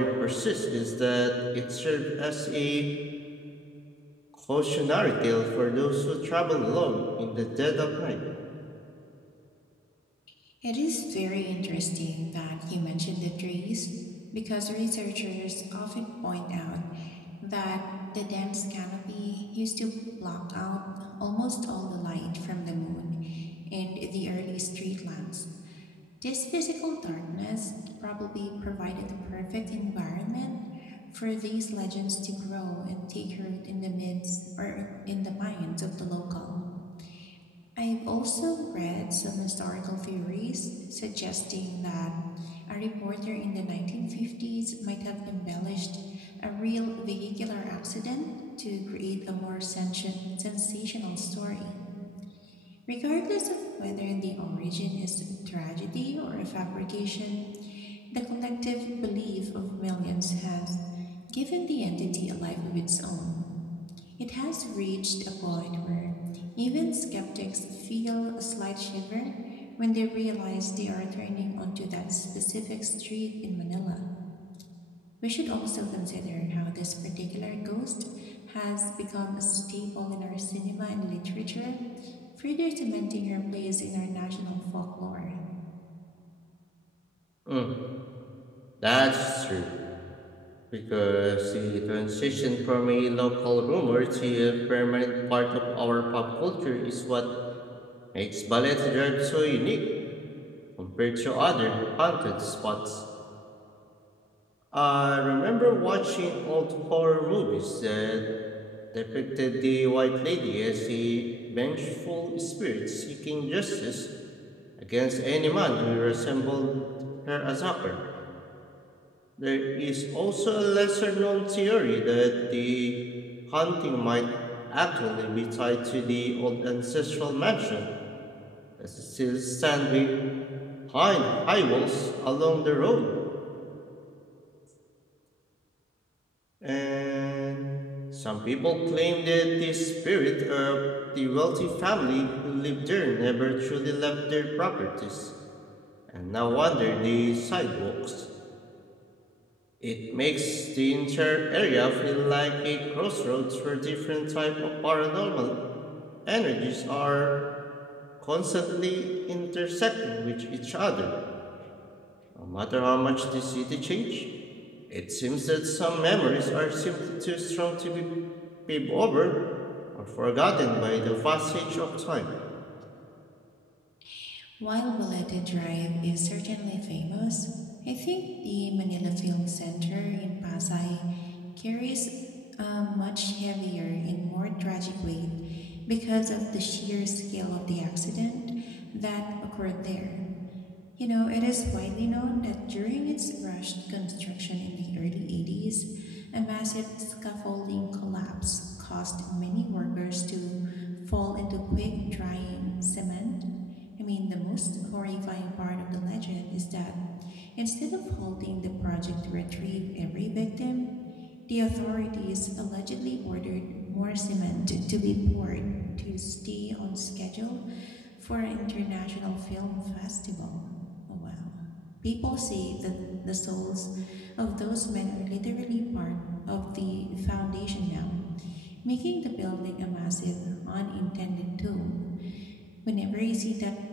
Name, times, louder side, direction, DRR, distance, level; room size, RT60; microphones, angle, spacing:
voice 1, 0.0-2.9 4.5-8.2 87.5-87.7 88.8-89.7 90.7-97.3 98.1-99.9 100.8-103.0 104.7-108.3 108.9-114.1 114.9-116.8 117.3-118.0 119.4-123.0 123.5-124.3 124.7-127.9 128.8-130.2 130.9-133.1 136.6-137.7 138.1-140.9 141.2-145.3 146.1-148.2 149.8-155.6 156.3-157.4 158.3-161.1 162.4-164.3 164.9-168.1 168.7-169.4 169.9-172.3, right 1 dB, ahead, 0 dB, 2.2 m, -27 dB
voice 2, 10.6-13.9 14.3-17.8 18.1-19.9 20.2-20.8 21.2-25.4 25.7-25.8 26.2-27.7 28.0-30.5 30.8-36.6 37.0-37.3 37.8-42.1 42.4-45.9 46.1-48.3 48.6-51.8 52.9-55.1 55.5-60.7 61.3-63.5 64.3-65.1 65.4-66.1 66.6-73.9 75.2-77.9 78.2-78.8 79.1-85.4 174.0-177.5 177.8-182.1 182.6-189.2 189.5-190.2 191.0-201.9 202.2-203.3 204.0-206.9 207.3-210.9 211.5-220.6 221.1-221.4 222.0-222.9 223.2-226.2 226.5-232.0 232.2-232.5 232.9-233.7, left 1 dB, 50° left, 1 dB, 3.0 m, -32 dB
25.5 x 25.0 x 7.8 m, 3.0 s
head